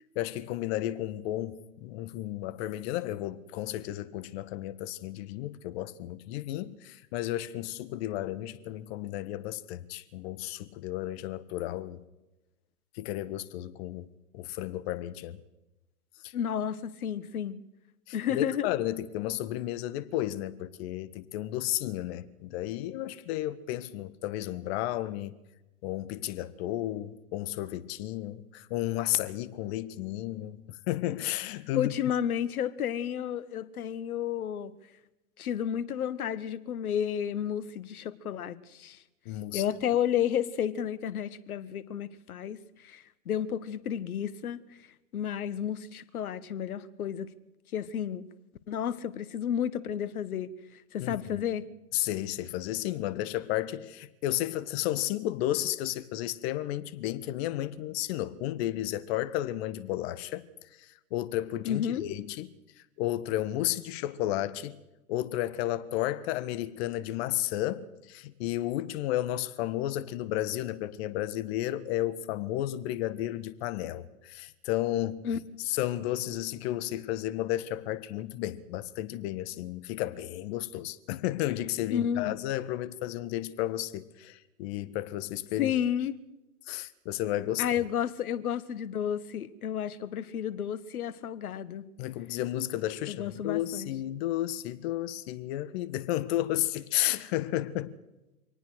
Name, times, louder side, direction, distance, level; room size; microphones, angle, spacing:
voice 1, 0.1-12.0 13.0-14.1 14.3-15.4 16.2-16.3 18.1-25.3 25.8-31.9 39.2-39.6 51.0-51.5 51.9-60.4 61.1-62.5 63.0-64.8 65.1-75.2 75.6-85.7 86.7-87.7 92.0-97.9, left 14 dB, 40° left, 1.5 m, -33 dB
voice 2, 16.3-17.6 18.1-18.7 31.7-34.7 35.4-39.0 39.5-42.6 42.8-44.6 45.1-47.3 47.7-48.3 48.7-50.5 50.9-51.7 61.6-62.0 75.2-75.4 81.9-82.4 85.6-86.2 87.6-91.9 93.1-93.9, left 9 dB, 70° left, 1.6 m, -31 dB
25.5 x 19.0 x 6.5 m
hypercardioid pair, 115°, 46 cm